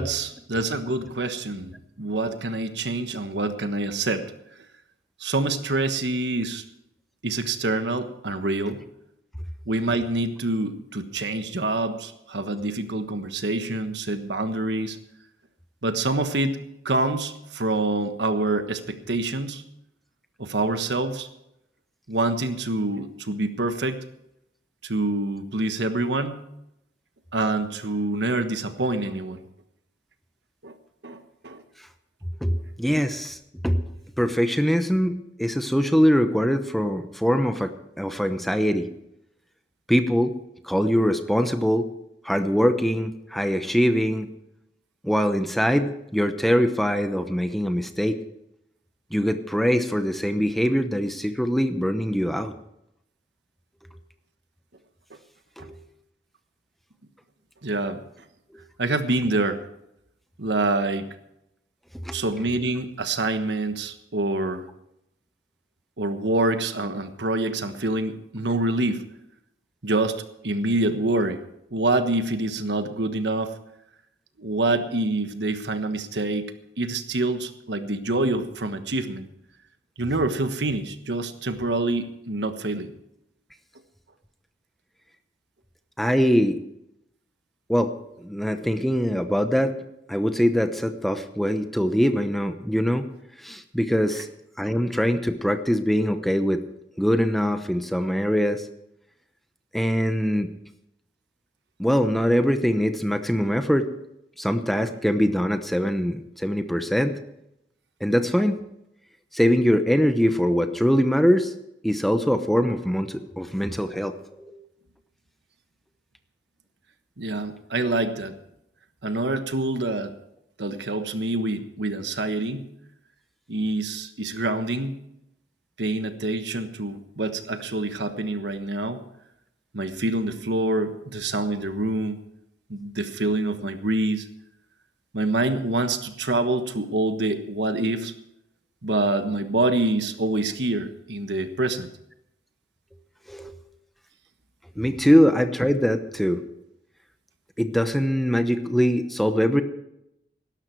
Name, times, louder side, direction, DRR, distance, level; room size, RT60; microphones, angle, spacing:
voice 1, 0.0-4.2 5.2-6.6 7.2-8.8 9.7-15.0 15.8-16.6 16.8-19.6 20.4-21.3 22.1-24.0 24.8-26.4 27.3-29.4 30.6-30.8 31.0-31.6 55.6-55.7 57.6-58.0 58.8-59.6 60.4-61.1 62.1-64.6 66.0-69.0 69.8-71.4 71.7-73.5 74.4-76.5 76.8-79.3 80.0-82.9 117.2-118.4 119.0-120.1 120.6-122.7 123.5-124.9 125.8-129.0 129.7-132.2 132.7-134.3 135.1-138.1 138.8-141.9, right 2 dB, 80° right, 9 dB, 1.3 m, -26 dB
voice 2, 32.4-33.4 33.6-33.8 34.2-38.9 39.9-40.3 40.6-41.9 42.2-44.3 45.0-48.2 49.1-52.5 55.6-55.8 58.5-58.6 62.0-62.2 86.0-86.6 87.7-87.9 88.2-89.7 90.1-93.1 93.4-94.3 94.6-96.6 97.0-98.7 99.7-100.5 101.8-103.9 104.4-107.2 108.0-108.6 109.3-111.5 111.8-114.6 143.3-143.6 144.8-146.4 147.6-149.6, equal, ahead, 8 dB, 0.9 m, -23 dB
17.0 x 12.5 x 4.7 m, 0.81 s
head